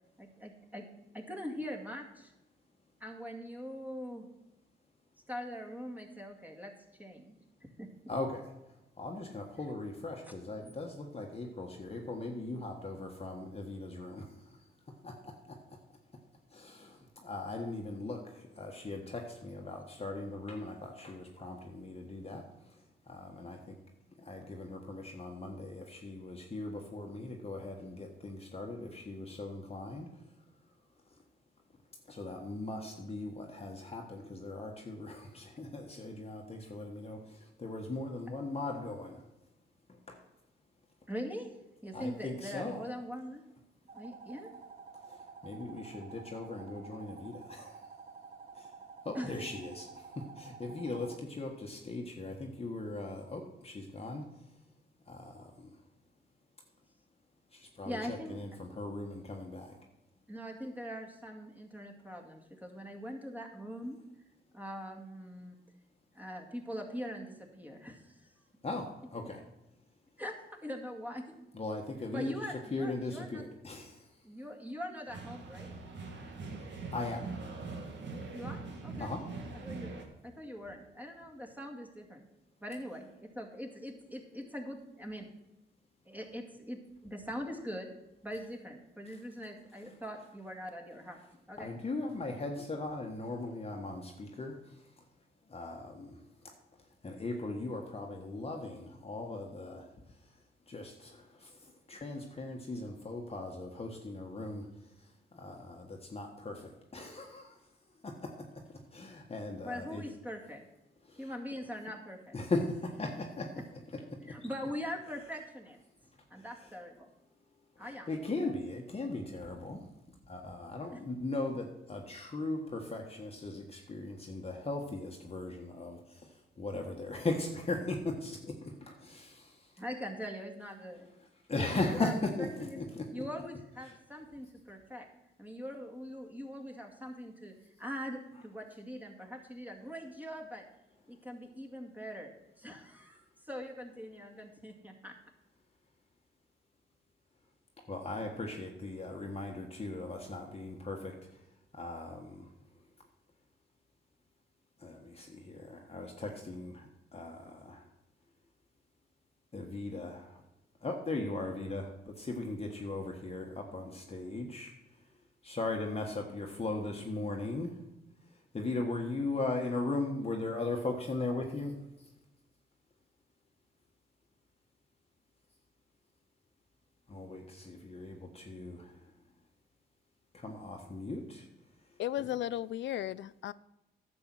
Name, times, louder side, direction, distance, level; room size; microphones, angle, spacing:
voice 1, 0.2-0.9 1.1-2.3 3.0-4.3 5.3-6.7 7.0-7.4 7.6-7.9 10.6-10.7 41.1-41.5 41.8-43.4 43.9-44.5 49.1-49.4 57.8-58.4 60.3-64.0 64.5-65.6 66.1-68.3 70.2-71.3 72.1-73.5 74.2-75.7 78.3-79.1 79.6-79.9 80.2-82.3 82.6-85.3 86.1-87.9 88.2-91.2 91.5-91.7 109.6-110.7 111.2-112.3 113.6-113.7 114.3-115.8 116.3-117.1 117.8-118.1 120.8-121.0 129.8-131.1 131.5-132.1 132.4-132.8 133.1-135.1 135.4-140.7 141.1-145.1, equal, 10° right, 2.2 m, -42 dB
voice 2, 8.1-8.5 9.0-14.6 15.0-15.8 16.5-22.5 23.1-23.8 24.2-30.2 32.1-39.2 39.9-40.2 41.9-42.8 45.0-47.8 48.5-48.7 49.0-54.3 55.1-55.7 57.5-59.8 68.6-69.4 71.5-72.4 72.7-74.1 76.6-77.7 79.0-79.3 91.6-94.8 95.5-96.5 97.0-99.9 100.2-100.3 100.7-107.6 108.0-108.6 108.9-110.0 111.0-111.3 112.3-113.6 113.9-114.5 116.3-116.5 117.8-119.9 120.3-129.7 131.5-133.1 133.9-134.0 147.9-151.4 151.7-152.5 154.8-157.9 159.5-160.4 160.8-164.7 165.4-167.8 168.5-172.1 177.1-179.1 180.3-181.5, left 2 dB, 30° left, 1.4 m, -39 dB
sound 1, 43.9-51.2, right 5 dB, 45° right, 1.1 m, -50 dB
sound 2, 75.1-80.0, right 3 dB, 65° right, 1.8 m, -42 dB
voice 3, 182.0-183.5, left 13 dB, 70° left, 0.4 m, -35 dB
10.5 x 7.0 x 6.2 m
cardioid pair, 80°, 20 cm